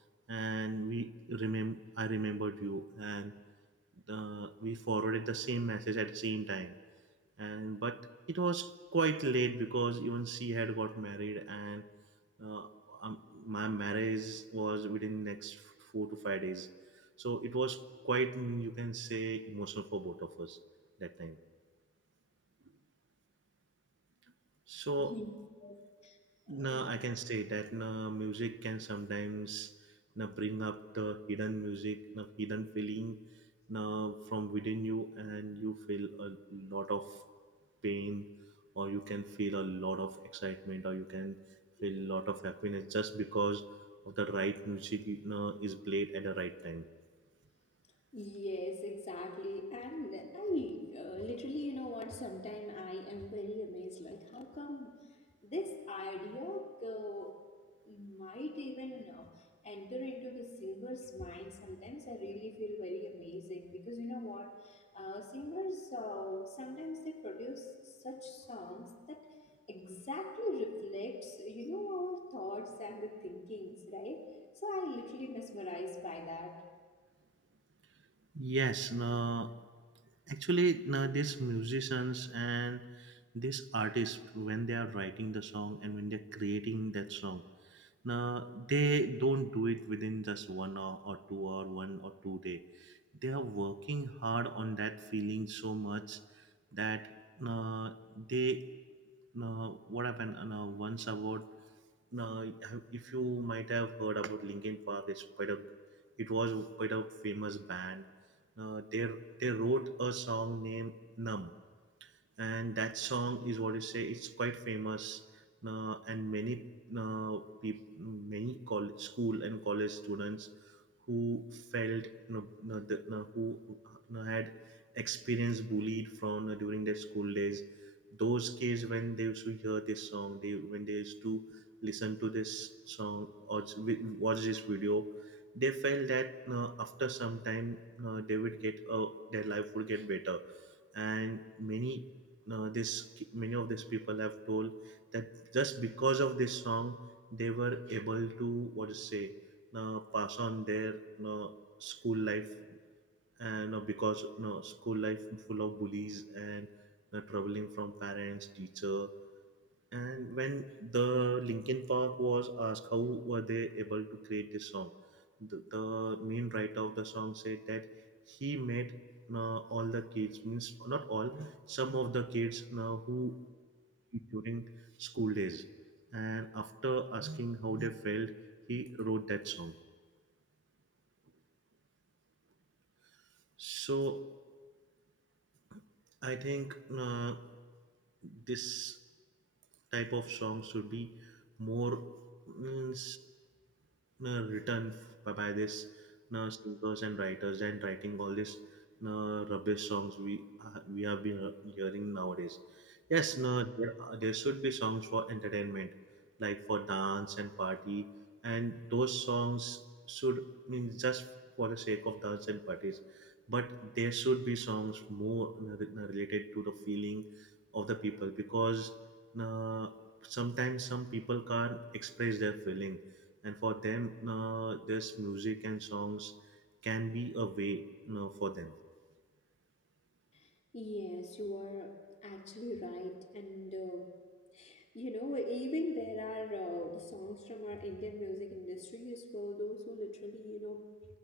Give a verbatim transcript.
and we remember I remembered you, and the, we forwarded the same message at the same time. And but it was quite late because even she had got married, and uh, um, my marriage was within next four to five days, so it was quite, mm, you can say, emotional for both of us that time. So no, I can say that no, music can sometimes no, bring up the hidden music, no, hidden feeling no, from within you, and you feel a lot of pain, or you can feel a lot of excitement, or you can feel a lot of happiness just because of the right music you know, is played at the right time. Yes, exactly. And I uh, literally, you know what, sometimes I am very amazed, like, how come this idea uh, might even uh, enter into the singer's mind? Sometimes I really feel very amazing because, you know what, uh, singers uh, sometimes they produce such songs that exactly reflects, you know, our thoughts and the thinkings, right? So I literally mesmerized by that. Yes, no, actually, no, these musicians and these artists, when they are writing the song and when they're creating that song, no, they don't do it within just one hour or two or one or two day. They are working hard on that feeling so much that uh, they uh, what happened uh, once about now, if you might have heard about Linkin Park, it's quite a, it was quite a famous band. Uh, they they wrote a song named "Numb," and that song is what you say. It's quite famous, uh, and many uh, peop, many college, school and college students who felt you know, you know, the, you know, who you know, had experienced bullied from uh, during their school days. Those kids, when they used to hear this song, they when they used to listen to this song or s- wi- watch this video, they felt that uh, after some time uh, they would get uh, their life would get better. And many uh, this many of these people have told that just because of this song they were able to what to say uh, pass on their uh, school life, and uh, because you know, school life full of bullies and uh, troubling from parents teacher. And when the Linkin Park was asked how were they able to create this song, the, the main writer of the song said that he made uh, all the kids, means not all, some of the kids uh, who during school days, and after asking how they felt, he wrote that song. So I think uh, this type of song should be more means uh, written f- by this uh, singers and writers and writing all these uh, rubbish songs we uh, we have been uh, hearing nowadays. Yes, no, there, are- there should be songs for entertainment, like for dance and party, and those songs should mean just for the sake of dance and parties. But there should be songs more uh, re- related to the feeling of the people, because uh, sometimes some people can't express their feeling, and for them uh, this music and songs can be a way uh, for them. Yes, you are actually right. And uh, you know, even there are uh, the songs from our Indian music industry as well, those who literally, you know,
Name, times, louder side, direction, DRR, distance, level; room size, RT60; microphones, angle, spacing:
voice 1, 0.3-3.3 4.1-6.7 7.4-8.0 8.3-11.8 12.4-16.7 17.2-20.6 21.0-21.4 24.7-25.2 26.5-29.7 30.2-33.2 33.7-37.2 37.8-38.3 38.8-41.4 41.8-43.6 44.1-46.9 78.3-79.5 80.3-87.4 87.7-96.4 96.7-97.1 97.4-98.6 99.3-101.5 102.1-105.6 106.2-108.1 108.6-111.5 112.0-112.1 112.4-115.2 115.6-120.5 121.1-124.5 124.9-127.6 128.2-131.5 131.8-140.4 140.9-142.0 142.5-147.0 147.3-149.3 149.7-151.5 151.8-152.5 153.4-156.7 157.1-159.1 159.9-164.9 165.4-167.9 168.3-168.9 169.3-173.4 174.3-174.7 175.0-175.6 176.1-178.3 178.7-179.7 183.6-184.2 185.7-185.8 186.2-187.4 188.2-189.0 189.9-192.1 192.5-193.3 194.2-195.0 195.2-195.9 196.3-198.6 199.0-202.6 202.9-205.9 206.4-208.1 208.4-209.8 210.1-211.3 211.6-218.9 219.3-219.9 220.2-223.0 223.4-226.3 226.8-228.7, right 3 dB, 85° right, 13 dB, 1.0 m, -36 dB
voice 2, 25.0-25.3 25.6-26.2 26.5-26.9 41.8-41.9 48.1-55.0 55.4-57.4 57.9-59.3 59.6-69.2 69.7-74.2 74.6-76.6 230.4-232.0 232.2-234.2 234.5-240.9, left 1 dB, 40° left, 4 dB, 2.7 m, -41 dB
28.5 x 24.0 x 7.9 m, 1.5 s
head